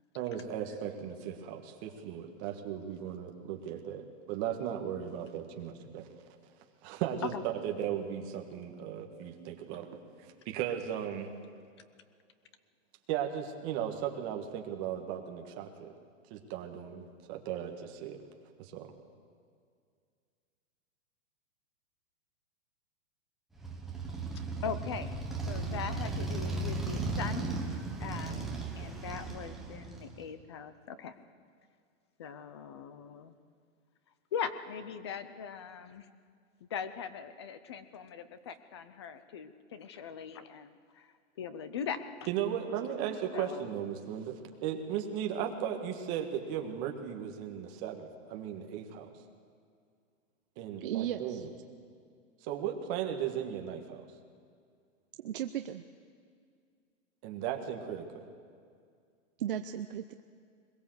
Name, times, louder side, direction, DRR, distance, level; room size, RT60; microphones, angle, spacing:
voice 1, 0.1-6.1 6.8-7.3 7.6-9.9 10.2-11.3 13.1-15.9 16.3-18.2 18.6-18.9 42.3-49.1 50.6-51.5 52.4-54.1 57.2-58.3, right 9 dB, 25° right, 4 dB, 1.6 m, -36 dB
Motorcycle, 23.6-30.3, right 3 dB, ahead, 1.0 m, -36 dB
voice 2, 24.6-25.1 25.5-27.7 28.0-31.1 32.2-33.4 34.3-36.1 36.6-41.1 41.4-42.0 43.3-43.7, left 7 dB, 20° left, 13 dB, 0.5 m, -40 dB
voice 3, 50.8-51.4 55.2-55.8 59.4-60.2, right 11 dB, 45° right, 7 dB, 0.6 m, -35 dB
22.0 x 21.5 x 8.0 m, 2.2 s
hypercardioid pair, 175°, 40 cm